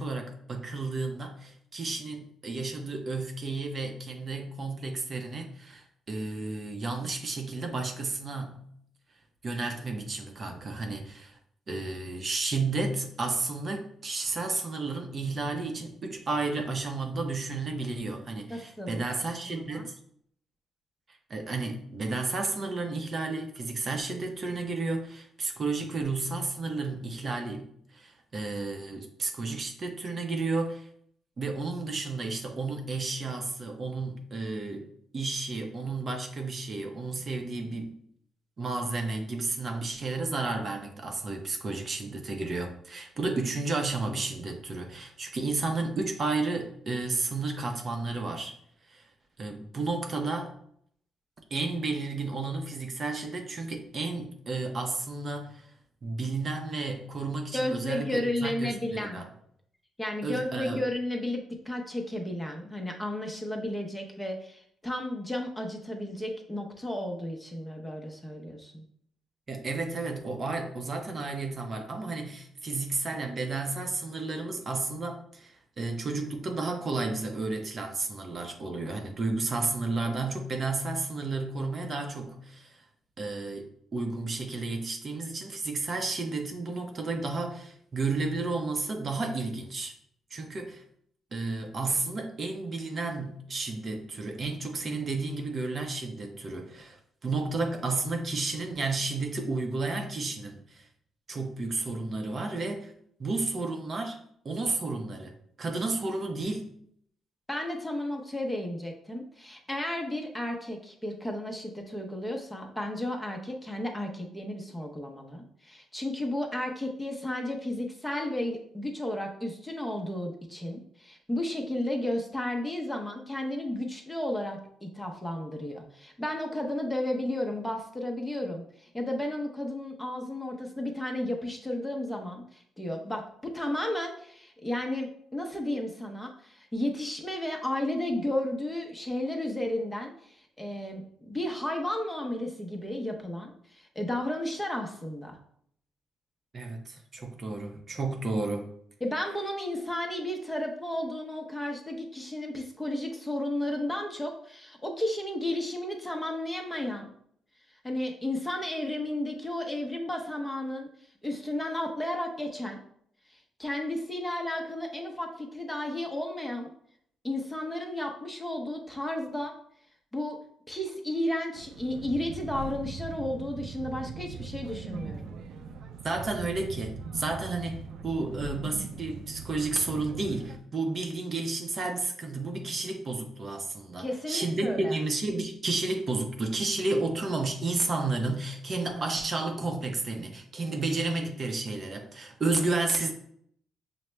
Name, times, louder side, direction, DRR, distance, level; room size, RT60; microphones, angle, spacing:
voice 1, 0.0-8.6 9.4-11.4 11.7-20.0 21.3-30.9 31.4-34.9 35.1-38.0 38.6-48.5 48.9-49.1 49.4-50.5 51.5-55.7 56.0-59.3 60.2-60.8 69.5-82.8 83.2-89.9 90.3-90.8 91.3-100.9 101.3-102.9 103.2-104.2 104.4-106.7 146.5-148.7 176.0-193.1, right 3 dB, 40° right, 4 dB, 0.6 m, -32 dB
voice 2, 18.5-19.0 19.5-19.9 57.5-59.2 60.0-68.8 107.5-145.4 149.0-157.1 157.8-160.9 161.2-162.8 163.3-166.7 167.2-169.5 170.1-170.4 170.7-175.3 184.0-184.9, left 1 dB, 10° left, 1 dB, 0.7 m, -33 dB
Paris Funicular, 171.5-180.6, right 5 dB, 75° right, 0.3 m, -40 dB
5.7 x 2.1 x 3.2 m, 0.66 s
cardioid pair, 90°, 0 cm